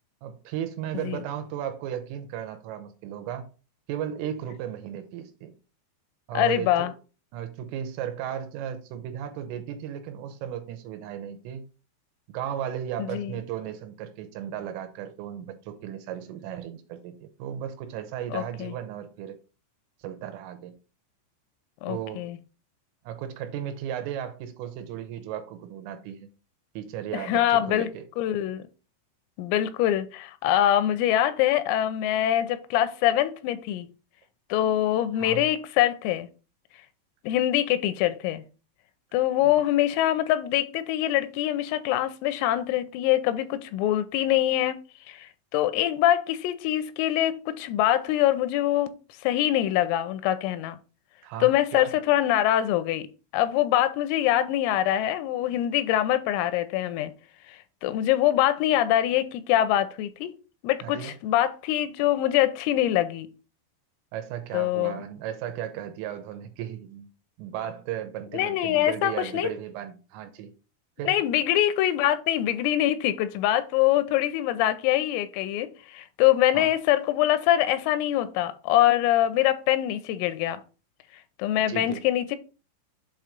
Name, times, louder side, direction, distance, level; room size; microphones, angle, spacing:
voice 1, 0.2-3.5 3.9-5.5 6.3-6.9 7.3-11.6 12.3-19.4 20.0-20.7 21.9-22.3 23.1-26.3 26.8-28.0 35.2-35.4 39.4-39.5 51.2-51.9 60.8-61.1 64.1-67.1 67.4-70.5 71.0-71.2 76.5-76.7 81.7-82.0, right 10 dB, 80° right, 3.4 m, -35 dB
voice 2, 6.4-6.9 13.0-13.3 18.3-18.8 21.8-22.4 27.1-27.9 28.2-28.6 29.4-33.9 34.5-36.3 37.3-38.4 39.1-44.8 45.1-48.9 49.2-50.8 51.4-53.1 53.3-57.1 57.5-60.3 60.6-63.3 64.5-65.0 68.3-69.5 71.1-80.6 81.4-82.4, left 13 dB, 85° left, 3.3 m, -24 dB
8.0 x 3.0 x 5.1 m
omnidirectional pair, 5.9 m